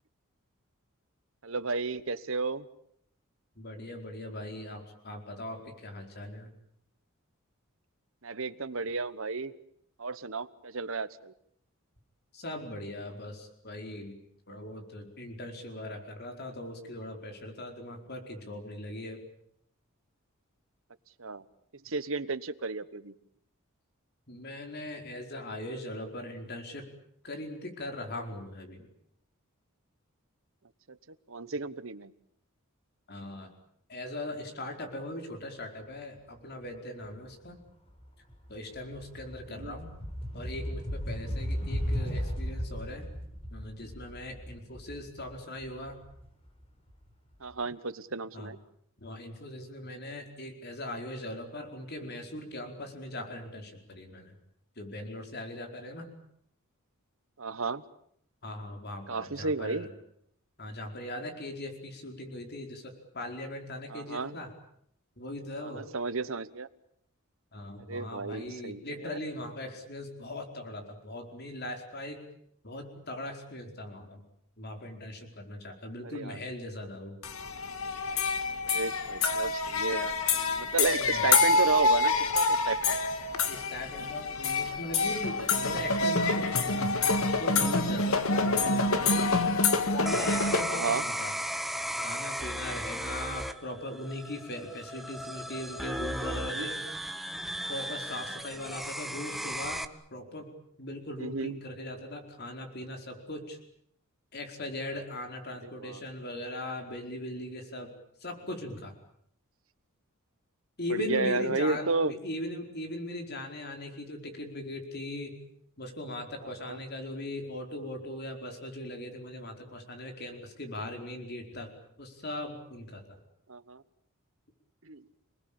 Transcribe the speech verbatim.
Hello भाई, कैसे हो? बढ़िया बढ़िया भाई। आप आप बताओ, आपके क्या हाल चाल है? मैं भी एकदम बढ़िया हूँ भाई। और सुनाओ, क्या चल रहा है आजकल? सब बढ़िया, बस भाई थोड़ा बहुत इंटर्नशिप वगैरह कर रहा था तो उसकी थोड़ा प्रेशर था दिमाग पर कि जॉब नहीं लगी है। अच्छा। किस चीज़ की इंटर्नशिप करी आपने अभी? मैंने as a iOS developer internship करी थी, कर रहा हूँ मैं अभी। अच्छा अच्छा, कौन सी कंपनी में? एज अ स्टार्टअप है, वो भी छोटा स्टार्टअप है, अपना वैद्य नाम है उसका। तो इस टाइम में उसके अंदर कर रहा हम्म। हूँ। और एक मुझ पर पहले से कि एक एक्सपीरियंस और है, अ, जिसमें मैं इन्फोसिस, तो आपने सुना ही होगा। हाँ हाँ, इन्फोसिस का नाम सुना है। हाँ, वहाँ इन्फोसिस में मैंने एक एज अ आईओएस डेवलपर उनके मैसूर कैंपस में जाकर इंटर्नशिप करी है मैंने, जो बेंगलोर से आगे जाकर है ना। हाँ हाँ। हाँ हाँ, वहाँ पर काफी जहाँ सही पर, भाई। हाँ जहाँ पर याद है केजीएफ की शूटिंग हुई थी, जिस वक्त पार्लियामेंट था ना हाँ केजीएफ का, हाँ। वही तो है हाँ वो। हाँ, समझ गया समझ गया। हाँ अरे वहाँ भाई, भाई, सही है। लिटरली वहाँ का एक्सपीरियंस बहुत तगड़ा था, बहुत मेरी लाइफ का एक बहुत तगड़ा एक्सपीरियंस था वहाँ का। वहाँ पे इंटर्नशिप करना चाहता, अरे बिल्कुल यार। महल जैसा था वो। अरे गजब, सही है यार। मतलब लाइक स्टाइपेंड तो रहा होगा ना, कितना था स्टाइपेंड? इस टाइप मतलब मेरा एक्चुअल काम छोटा सा था, मेरे को नॉलेज ज़्यादा थी कि हाँ। क्या कहते हैं, खाना पीना रहना प्रॉपर उन्हीं की फैसिलिटीज मिलती है, उनके रूम वगैरह भी प्रॉपर साफ सफाई वाला आता था, रोज सुबह प्रॉपर बिल्कुल हम्म रूटीन हम्म। करके जाता था, खाना पीना सब कुछ एक्स वाई जेड, आना अरे वाह। ट्रांसपोर्टेशन वगैरह, बिजली बिजली के सब सब कुछ उनका। इवन बढ़िया मेरी यार भाई, ये जान तो। इवन इवन मेरी जाने आने की जो टिकट विकेट थी, मुझको वहां तक हाँ हाँ। पहुंचाने का जो भी ऑटो वोटो या बस वस जो लगे थे मुझे वहां तक पहुंचाने में कैंपस के बाहर मेन गेट तक, वो सब उनका था। हाँ हाँ।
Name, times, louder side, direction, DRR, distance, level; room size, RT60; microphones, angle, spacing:
voice 1, 1.4-2.6 8.2-9.5 10.0-11.3 21.2-21.4 21.8-23.1 30.9-31.0 31.3-32.1 39.5-39.8 47.4-48.6 57.4-57.8 59.1-59.9 63.9-64.3 65.6-66.7 67.9-69.2 76.0-76.4 78.7-80.1 80.6-83.0 90.7-91.0 96.5-96.7 101.2-101.6 105.6-106.0 110.9-112.1 116.4-116.8 123.5-123.8 124.9-125.0, right 3 dB, 70° right, 14 dB, 1.2 m, -33 dB
voice 2, 3.6-6.5 12.3-14.2 14.5-19.2 24.3-26.8 27.2-28.9 33.1-33.5 33.9-37.6 38.5-39.9 40.3-43.1 43.5-46.0 48.3-48.5 49.0-54.4 54.8-56.1 58.4-59.9 60.6-64.5 65.2-65.9 67.5-72.2 72.6-74.2 74.6-77.2 81.0-81.3 83.5-89.4 90.0-91.3 92.0-96.8 97.7-99.8 100.1-100.5 100.8-103.6 104.3-107.9 108.2-108.9 110.8-115.3 115.8-121.7 122.0-123.2, left 1 dB, 50° left, 4 dB, 4.8 m, -39 dB
Sound of bass rattling from a car trunk, 37.4-37.7 38.0-46.9, equal, 25° left, 4.4 m, -36 dB
sound 1, 77.2-90.6, left 3 dB, 80° left, 2.2 m, -27 dB
sound 2, 90.1-99.9, equal, ahead, 1.1 m, -35 dB
28.5 x 20.0 x 8.9 m, 0.71 s
head